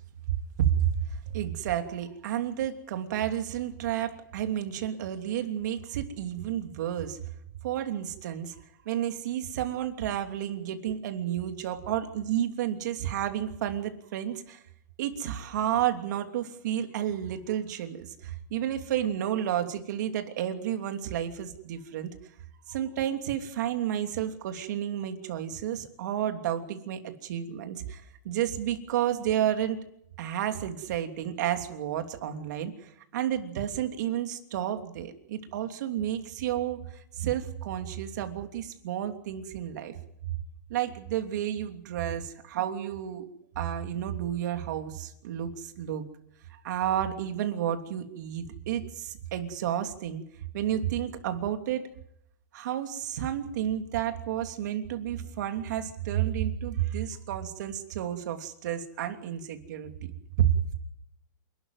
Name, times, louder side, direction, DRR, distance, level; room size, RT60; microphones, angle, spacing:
voice 1, 1.3-7.2 7.6-8.6 8.8-14.6 15.0-22.1 22.7-29.8 30.2-36.8 37.2-40.0 40.7-43.3 43.5-46.0 46.5-50.2 50.5-51.9 52.5-59.9 60.4-60.5, right 11 dB, 60° right, 6 dB, 3.0 m, -31 dB
28.0 x 12.5 x 9.5 m, 0.75 s
hypercardioid pair, 145°, 11 cm